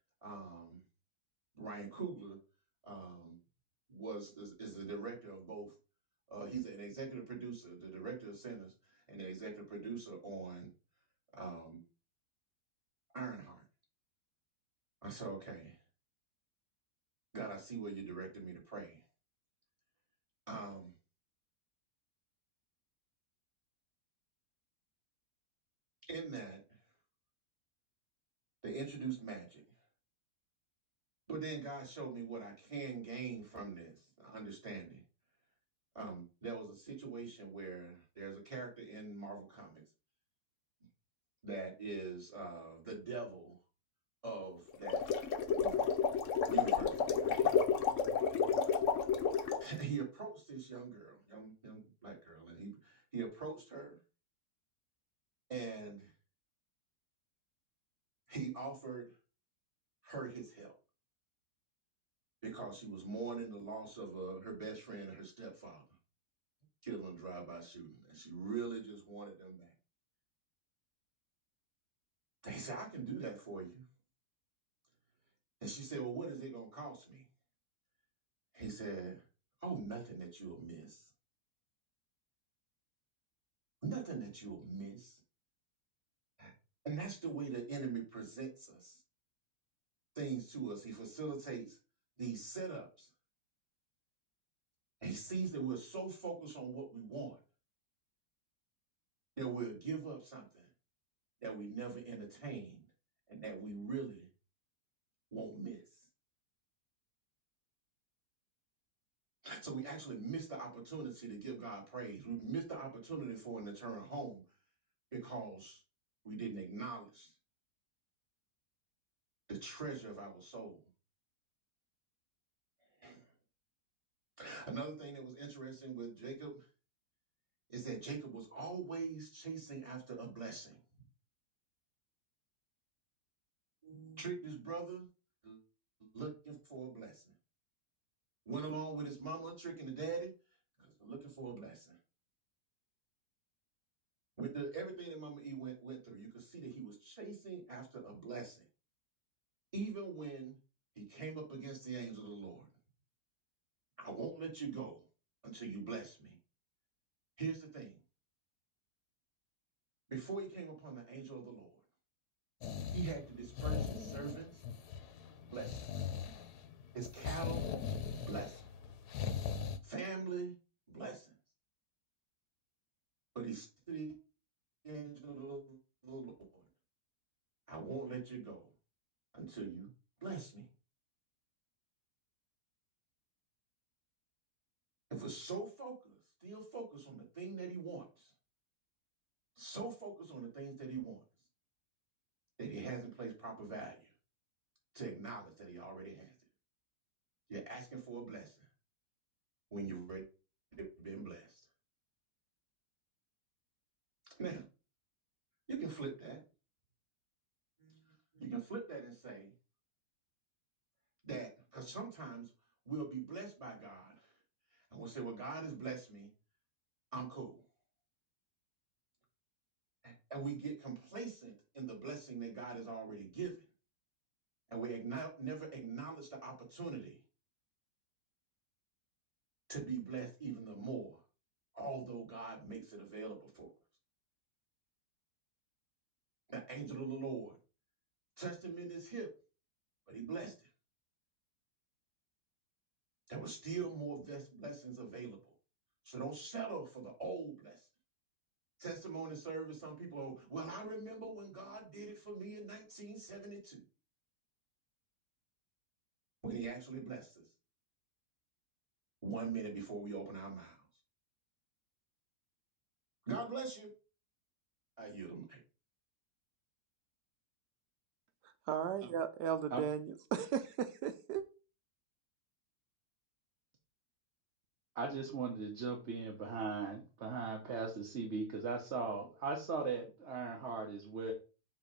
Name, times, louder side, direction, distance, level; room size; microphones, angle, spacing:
voice 1, 0.2-0.8 1.5-2.4 2.8-3.4 3.9-5.7 6.3-10.7 11.4-11.8 13.1-13.6 15.0-15.8 17.3-19.0 20.5-20.9 26.1-26.6 28.6-29.6 31.3-33.9 34.2-35.0 35.9-39.8 41.4-43.5 44.2-45.0 45.6-45.9 46.5-47.5 49.6-54.0 55.5-56.1 58.3-59.0 60.0-60.7 62.4-65.8 66.8-69.7 72.4-73.8 75.6-77.2 78.5-79.2 79.6-81.1 83.8-85.2 86.4-86.5 86.8-89.0 90.2-91.8 92.2-93.1 95.0-97.3 99.4-100.7 101.4-102.8 103.3-104.3 105.3-105.8 109.4-114.4 115.1-115.8 116.2-117.3 119.5-120.8 123.0-123.2 124.4-126.7 127.7-130.8 133.8-135.1 135.4-135.6 136.0-137.2 138.5-140.3 140.8-141.9 144.4-148.6 149.7-150.6 151.0-152.6 154.0-155.0 155.4-156.3 157.4-158.0 160.1-161.8 162.9-164.6 165.5-165.9 166.9-167.6 168.2-168.7 169.8-170.5 170.9-171.3 173.3-174.2 174.8-175.8 176.0-176.3 177.7-178.7 179.3-179.9 180.2-180.7 185.1-188.3 189.6-191.2 192.6-194.1 194.9-196.3 197.5-198.6 199.7-200.2 200.8-201.6 204.4-204.6 205.7-206.4 207.8-208.0 208.3-209.5 211.2-212.5 212.9-214.3 214.9-216.3 217.1-217.6 220.0-223.6 224.7-227.2 229.7-231.2 231.7-233.7 236.5-237.6 238.4-239.3 240.1-240.5 243.3-245.4 246.1-247.9 248.8-253.8 256.4-257.4 259.2-260.8 263.3-263.9 265.0-265.6, right 5 dB, 20° right, 2.6 m, -43 dB
sound 1, 44.7-49.7, left 6 dB, 60° left, 0.9 m, -31 dB
sound 2, 162.6-169.8, left 7 dB, 75° left, 1.3 m, -40 dB
voice 2, 268.7-271.4, right 8 dB, 85° right, 1.2 m, -36 dB
voice 3, 274.9-281.3, right 4 dB, 50° right, 1.1 m, -39 dB
7.4 x 3.0 x 5.2 m
omnidirectional pair, 1.8 m